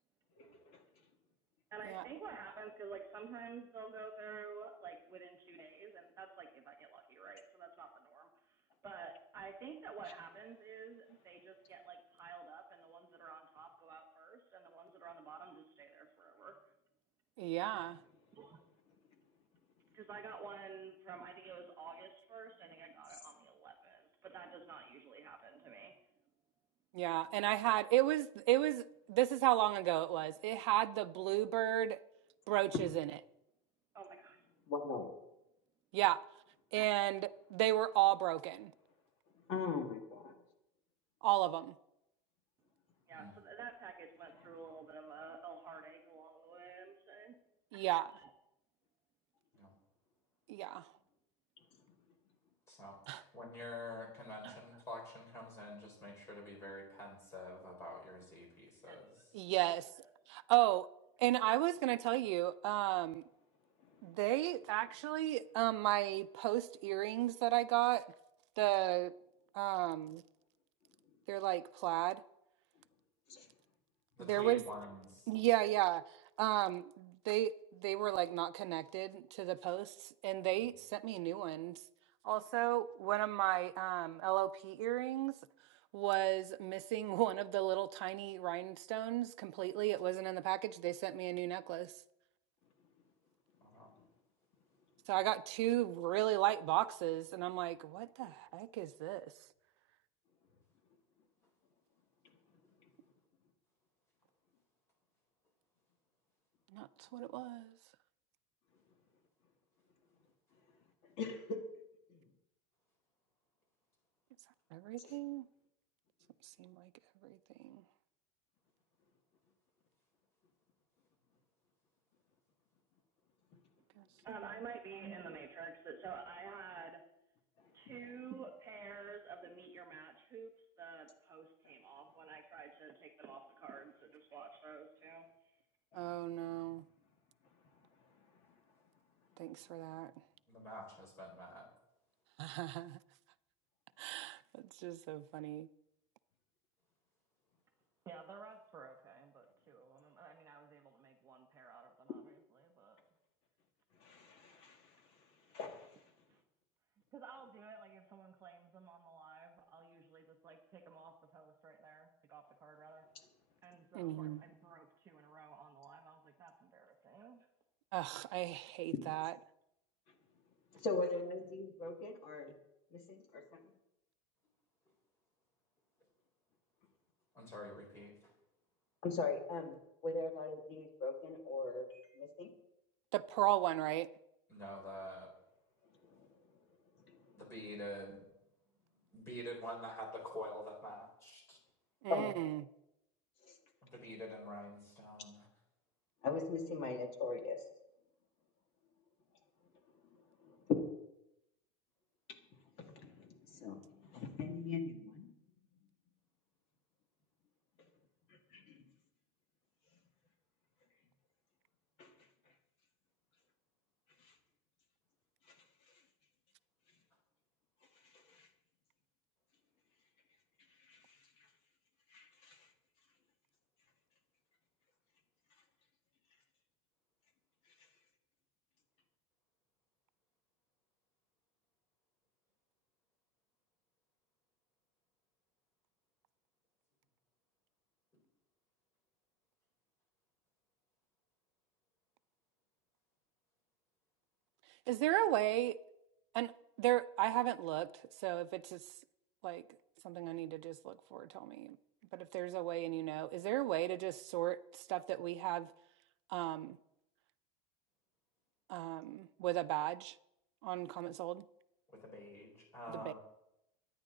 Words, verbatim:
And I yeah. think what happens, because like sometimes they'll go through like within two days, and that's like if I get lucky, right? So that's not the norm. But I think that what happens is they just get like piled up, and the ones that are on top go out first, and the ones that are on the bottom just stay there forever. Yeah. Because I got one from, I think it was August first. I think I got it on the eleventh, but that does not usually happen to me. Yeah, and I had, it was, it was, this is how long ago it was. It had the bluebird brooches in it. Oh my God. Wow. Yeah, and they were all broken. Oh my God. All of them. Yeah, so that package went through a little bit of a, a heartache along the way, I'm saying. Yeah. Yeah. So when your convention collection comes in, just make sure to be very pensive about your Z pieces. Yes. Oh, and I was going to tell you, um, they actually, um, my post earrings that I got, the, um, they're like plaid. The there was, ones. yeah, yeah. Um, they, they were like not connected to the posts, and they sent me new ones. Also, one of my um, L O P earrings was missing one of the little tiny rhinestones completely. It wasn't in the package. They sent me a new necklace. Wow. So I got two really light boxes, and I'm like, what the heck is this? That's what it was. Is that everything? Doesn't seem like everything. Um, I might be in the matrix. So I had two pairs of the Meet Your Match hoops. The post came off when I tried to take them off the card, so just watch those too. Oh no. Thanks for that. The match has been mad. That's just so funny. Yeah, the rest were okay, but two of them. I mean, I was able to make one pair out of them, obviously, but. Because I'll do it, like, if someone claims them on the live, I'll usually just, like, take them off the post right there, take off the card, rather. And so, mm-hmm. of course, I broke two in a row on the live. I was like, that's embarrassing. Ugh, I hate that. So were there missing, broken, or missing, or something? I'm sorry, repeat. I'm sorry, um, were there a lot of things broken or missing? The pearl one, right? No, the... The beaded, beaded one that had the coil that matched. Mm. The beaded and rhinestone. I was missing my Notorious. So, send me a new one. Is there a way, and there, I haven't looked, so if it's just like something I need to just look for, tell me. But if there's a way and you know, is there a way to just sort stuff that we have um, um, with a badge on comment sold? With a badge. Um, the ba-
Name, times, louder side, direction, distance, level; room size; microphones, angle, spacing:
voice 1, 0.4-0.8 34.7-35.1 39.5-40.3 63.9-64.0 73.3-73.5 111.2-111.6 112.1-112.2 115.0-115.2 154.0-154.8 155.5-155.9 170.7-172.5 172.9-173.6 179.0-179.8 180.0-181.9 182.1-182.5 186.2-186.3 187.1-187.2 192.1-192.3 193.5-193.6 196.2-197.6 200.4-200.8 202.8-205.3 208.5-208.8 212.0-212.1 214.2-214.3 218.1-218.5 220.9-221.0 222.1-222.6, left 4 dB, 40° left, 2.0 m, -40 dB
voice 2, 1.7-16.6 18.3-18.6 19.9-26.0 33.9-34.5 36.7-36.9 43.1-47.4 48.1-48.3 58.8-59.2 59.6-59.8 124.2-127.0 127.7-130.5 130.8-135.3 148.1-153.0 154.4-154.6 156.3-156.4 157.1-163.0 163.6-167.5, right 6 dB, 20° right, 1.0 m, -52 dB
voice 3, 17.4-18.0 26.9-32.0 32.5-33.1 35.9-36.2 36.7-38.7 41.2-41.8 47.7-48.1 50.5-50.9 53.1-53.2 54.4-54.5 59.3-59.9 60.3-60.9 61.2-63.2 64.0-68.0 68.6-69.1 69.5-70.2 71.3-72.2 74.2-74.6 75.3-81.8 82.2-85.4 85.9-91.9 95.1-99.3 106.7-107.7 114.7-115.5 116.4-116.9 117.2-117.8 124.0-124.1 135.9-136.8 139.4-140.1 142.4-143.0 144.0-145.7 163.9-164.4 167.9-169.3 183.1-184.1 192.0-192.6 244.9-245.8 246.3-246.5 246.8-248.8 249.4-249.6 250.0-251.8 252.1-255.7 256.3-256.8 258.7-260.2 260.6-261.4 262.9-263.1, right 17 dB, 75° right, 0.5 m, -34 dB
voice 4, 52.7-59.3 74.2-75.3 80.5-80.6 93.6-93.9 140.5-141.7 177.3-178.3 184.5-185.3 187.4-188.3 189.0-191.6 193.9-195.5 261.9-263.1, left 1 dB, 20° left, 4.5 m, -48 dB
23.5 x 9.9 x 3.9 m
cardioid pair, 175°, 14 cm